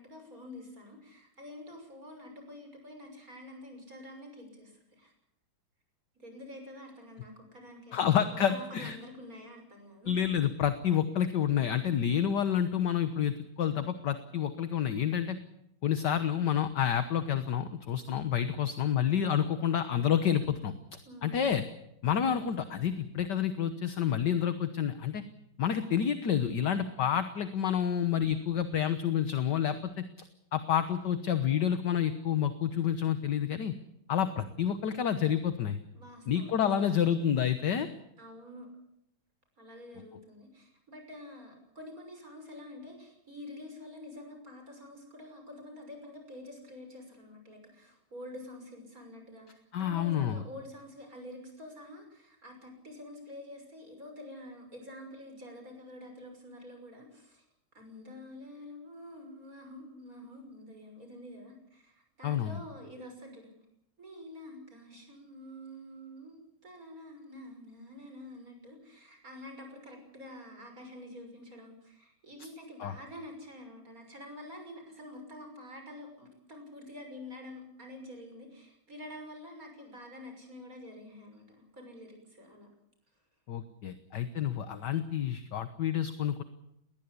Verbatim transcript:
గా ఫోన్ తీస్తాను. అదేంటో ఫోన్ అటుపోయి ఇటుపోయి నా హ్యాండ్ అంతా ఇన్స్టాగ్రామ్నే క్లిక్ చేస్తుంది. ఇది ఎందుకు అవుతుందో అర్థం కాదు, నాకు ఒక్కదానికి అలా కాదు. అందరికి ఉన్నాయా అర్థం కాదు. లేదు లేదు. ప్రతి ఒక్కళ్ళకి ఉన్నాయి. అంటే లేని వాళ్ళంటూ మనం ఇప్పుడు వెతుక్కోవాలి తప్ప ప్రతి ఒక్కళ్ళకి ఉన్నాయి. ఏంటంటే కొన్ని సార్లు మనం ఆ యాప్‌లోకెళ్తున్నాం, చూస్తున్నాం, బయటకొస్తున్నాం, మళ్ళీ అనుకోకుండా అందులోకే ఎళ్ళిపోతున్నాం. అంటే మనమే అనుకుంటాం. అదేంటి ఇప్పుడే కదా నేను క్లోజ్ చేశాను మళ్ళీ ఇందులోకొచ్చాను. అంటే మనకి తెలియట్లేదు. ఇలాంటి పాటలకి మనం మరి ఎక్కువగా ప్రేమ చూపించడమో, లేపోతే ఆ పాటలతో వచ్చే ఆ వీడియోలకి మనం ఎక్కువ మక్కువ చూపించడమో తెలీదు గానీ, అలా ప్రతి ఒక్కళ్ళకి అలా జరిగిపోతున్నాయి. నీకు కూడా వాస్తవం. అలానే జరుగుతుందా అయితే? అవును. అలాగే జరుగుతుంది. బట్ కొన్ని కొన్ని సాంగ్స్ ఎలా అంటే, ఈ రీల్స్ వల్ల నిజంగా పాత సాంగ్స్ కూడా కొంతమంది అదే పనిగా పేజెస్ క్రియేట్ చేస్తారనమాట. లైక్ ఓల్డ్ సాంగ్స్ హిట్స్ అన్నట్టుగా. ఆ! కానీ నిజంగా అవునవును. ఓల్డ్ సాంగ్స్‌వి ఆ లిరిక్స్‌తో సహా ఆ ముప్పై సెకండ్స్ ప్లే చేస్తే ఏదో తెలియని ఎగ్జాంపుల్ ఈ 'జగదక వీరుడు అతిలోక సుందరి'లో కూడా అందాలలో అహో మహోదయం ఇది ఉంది కదా! దాంట్లో అవునవును. ఇదొస్తది చూడు. నీలాకాశం తననానానానానా అన్నట్టు అలాంటప్పుడు కరెక్ట్‌గా ఆకాశాన్ని చూపించడం, ఇవి నాకు ఆ! బాగా నచ్చాయనమాట. నచ్చడం వల్ల నేను అసలు మొత్తం ఆ పాటలు మొత్తం పూర్తిగా వినడం అనేది జరిగింది. వినడం వల్ల నాకు బాగా నచ్చినవి కూడా జరిగాయనమాట. కొన్ని లిరిక్స్ అలా. ఓకే. అయితే నువ్వు అలాంటి షార్ట్ వీడియోస్ కొన్ని కొన్ని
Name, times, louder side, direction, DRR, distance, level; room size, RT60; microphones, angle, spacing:
voice 1, 0.0-5.1 6.2-10.2 21.0-21.5 35.9-36.7 38.2-38.7 39.6-57.4 57.7-63.5 64.0-82.7, left 1 dB, 40° right, 4 dB, 6.5 m, -48 dB
voice 2, 7.9-9.0 10.1-15.4 15.8-20.7 21.2-21.6 22.0-25.2 25.6-30.3 30.5-33.7 34.1-35.8 36.3-37.9 49.7-50.4 62.2-62.6 72.4-72.5 72.8-72.9 83.5-86.4, left 9 dB, 60° left, 10 dB, 1.7 m, -29 dB
20.5 x 19.5 x 8.4 m, 0.80 s
omnidirectional pair, 2.3 m